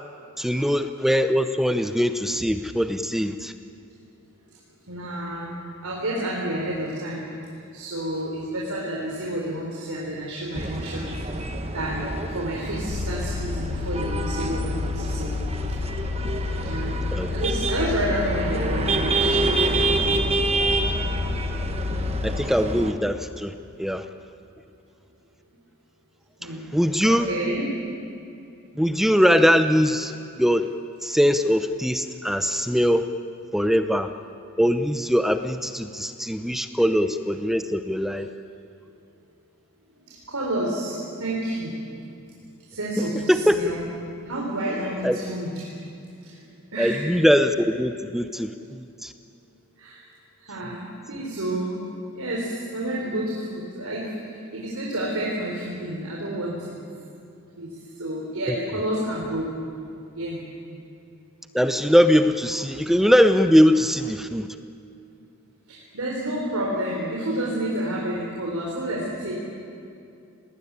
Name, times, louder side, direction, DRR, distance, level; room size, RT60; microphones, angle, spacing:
voice 1, 0.4-3.5 17.1-17.3 22.2-23.5 23.8-24.0 26.7-27.3 28.8-30.1 30.4-30.6 31.0-33.0 33.5-34.1 34.6-38.3 43.3-43.6 45.0-45.2 46.8-49.1 61.5-64.5, equal, ahead, 9 dB, 0.7 m, -21 dB
voice 2, 4.9-5.5 5.8-7.2 7.7-11.2 11.7-15.3 16.6-17.0 17.3-20.2 26.4-26.7 27.0-27.6 36.7-36.8 40.1-41.7 42.7-43.8 44.2-45.7 46.2-46.5 46.7-47.1 49.8-50.0 50.4-51.8 52.1-56.8 57.6-59.5 60.1-60.4 65.7-69.3, right 1 dB, 85° right, -4 dB, 4.0 m, -30 dB
sound 1, 10.5-22.9, right 2 dB, 30° right, 1.3 m, -28 dB
sound 2, 12.9-22.5, left 4 dB, 50° left, 0.5 m, -30 dB
19.5 x 19.0 x 9.6 m, 2.6 s
head